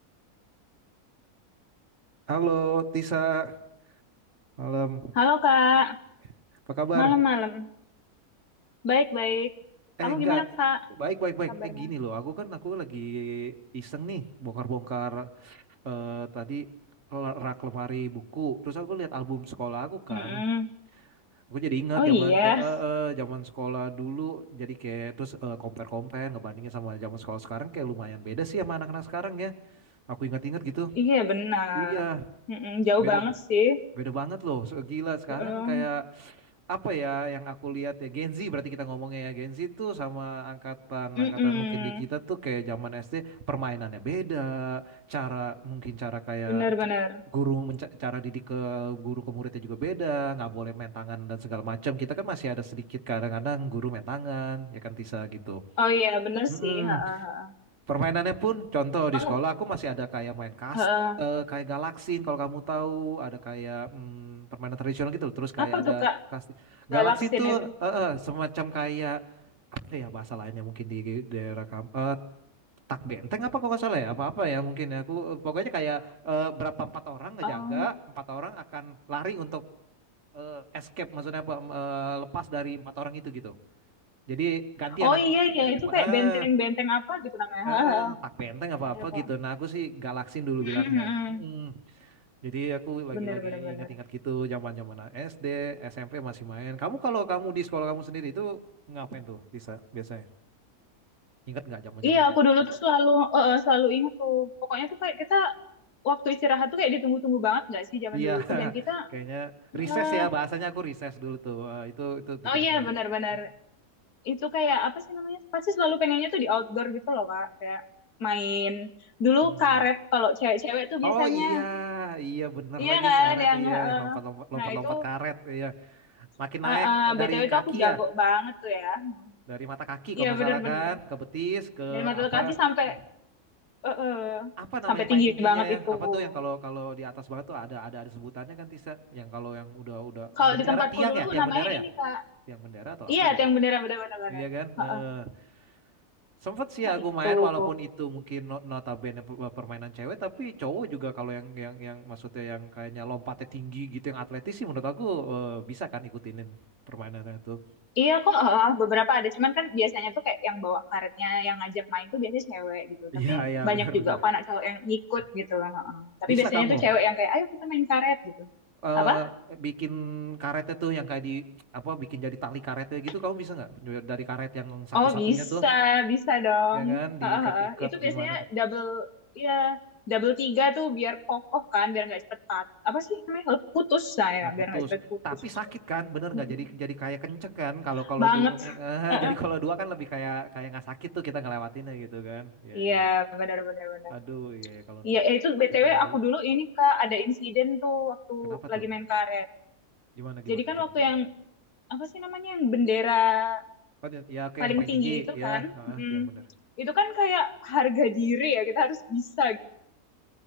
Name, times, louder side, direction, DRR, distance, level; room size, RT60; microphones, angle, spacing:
voice 1, 2.3-3.6 4.6-5.1 6.7-7.1 10.0-10.4 11.0-16.7 17.1-20.4 21.5-29.6 30.1-31.0 31.7-32.3 33.0-33.2 34.0-36.4 36.7-46.7 47.3-55.6 56.5-57.0 57.9-60.9 61.2-66.0 66.3-69.2 69.7-72.2 72.9-79.6 80.3-83.5 84.3-85.2 85.8-86.5 87.6-91.7 92.0-92.1 92.4-98.6 98.9-100.3 101.5-102.2 108.1-112.8 113.3-113.4 121.0-128.0 129.5-132.5 134.6-141.8 142.5-143.1 144.3-145.3 146.4-156.6 156.9-157.6 163.1-164.2 166.3-166.8 168.8-169.3 169.6-171.4 171.7-175.6 176.7-177.5 177.8-178.4 184.4-184.9 185.2-193.0 194.1-195.1 196.0-196.2 198.4-198.8 200.2-200.6 204.0-206.4, right 5 dB, 55° right, 8 dB, 1.6 m, -33 dB
voice 2, 5.2-6.0 6.9-7.7 8.8-9.5 10.0-10.8 20.1-20.7 22.0-22.6 31.0-32.0 32.5-33.8 35.4-35.9 41.2-42.0 46.5-47.2 55.8-57.5 59.1-59.4 60.7-61.2 65.6-66.2 66.9-67.5 77.4-77.9 85.0-88.1 89.0-89.3 90.6-91.4 93.1-93.9 102.0-105.6 106.0-109.0 109.9-110.3 112.4-113.5 114.3-117.8 118.2-118.9 119.2-121.7 122.8-124.2 124.5-125.0 126.6-129.2 130.2-130.8 131.9-133.0 133.8-134.5 134.9-136.3 140.4-142.2 143.1-144.4 144.8-145.0 147.2-147.7 158.0-168.5 169.0-169.2 174.9-179.1 179.4-179.8 180.1-182.2 182.5-185.0 186.3-186.4 188.2-188.8 189.1-189.4 192.7-194.1 195.0-199.5 200.5-201.3 201.9-203.6 204.6-205.7 206.0-206.3 206.8-209.6, left 5 dB, 90° left, 12 dB, 1.8 m, -26 dB
24.0 x 19.0 x 9.9 m, 0.74 s
omnidirectional pair, 1.6 m